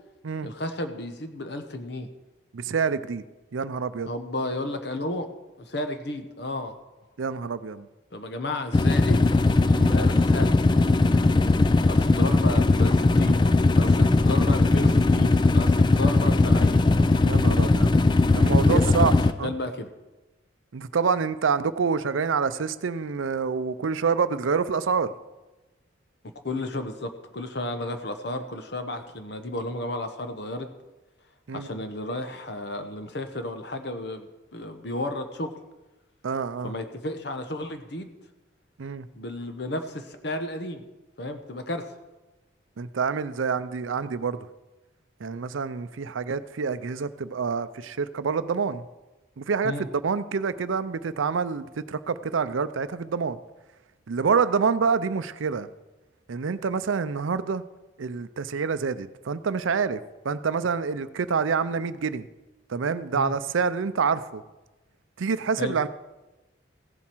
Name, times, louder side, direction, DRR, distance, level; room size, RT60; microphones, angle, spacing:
voice 1, 0.4-2.1 4.1-5.3 5.6-6.8 8.1-9.2 9.7-10.8 11.9-13.5 13.7-16.8 18.4-19.9 26.4-30.7 31.5-35.5 36.6-38.1 39.2-40.8 41.2-41.8 49.6-49.9 63.1-63.3 65.6-65.8, left 1 dB, 55° left, 7 dB, 1.0 m, -33 dB
voice 2, 2.5-3.2 3.5-4.1 7.2-7.9 9.7-10.0 17.2-17.9 18.3-19.1 19.4-19.5 20.7-25.1 31.5-31.7 36.2-36.7 38.8-39.1 42.8-44.4 45.2-48.8 49.4-53.4 54.1-55.7 56.3-57.6 58.0-62.3 62.7-64.4 65.2-65.9, right 5 dB, 85° right, 14 dB, 0.5 m, -27 dB
sound 1, 8.7-19.3, left 2 dB, 25° left, 0.3 m, -19 dB
16.0 x 7.3 x 4.6 m, 1.1 s
head